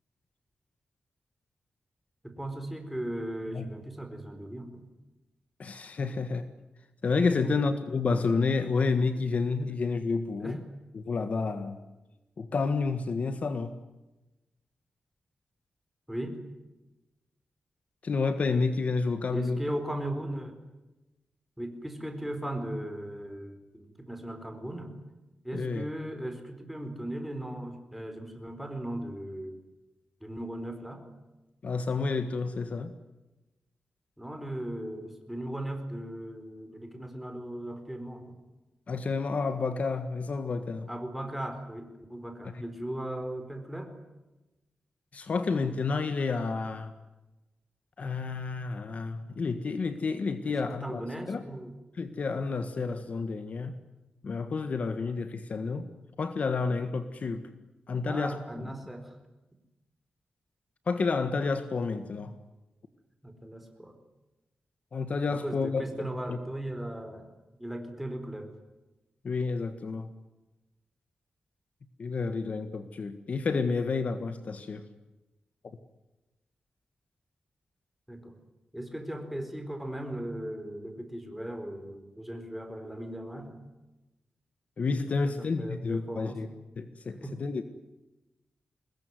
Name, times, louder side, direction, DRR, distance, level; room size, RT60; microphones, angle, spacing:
voice 1, 2.2-4.9 7.3-7.5 10.4-10.6 16.1-16.4 19.3-20.5 21.6-24.9 25.4-29.6 30.2-31.0 34.2-38.4 40.9-43.9 50.4-51.7 58.0-59.2 63.2-64.0 65.3-67.3 67.6-68.5 78.1-78.3 78.7-83.6 85.2-86.4 87.1-87.4, right 1 dB, 5° right, 6 dB, 4.3 m, -37 dB
voice 2, 5.6-6.5 7.0-10.6 10.9-11.8 12.4-13.8 18.0-19.6 25.5-25.9 31.6-32.9 38.9-40.9 45.1-46.9 48.0-51.0 51.3-51.4 52.0-53.7 54.2-55.9 56.2-57.5 57.9-58.6 60.9-62.3 64.9-65.8 66.3-66.4 69.2-70.1 72.0-74.8 84.8-86.5 86.8-87.6, left 4 dB, 50° left, 10 dB, 1.6 m, -30 dB
24.0 x 21.0 x 9.5 m, 1.0 s
wide cardioid pair, 165°, 3 cm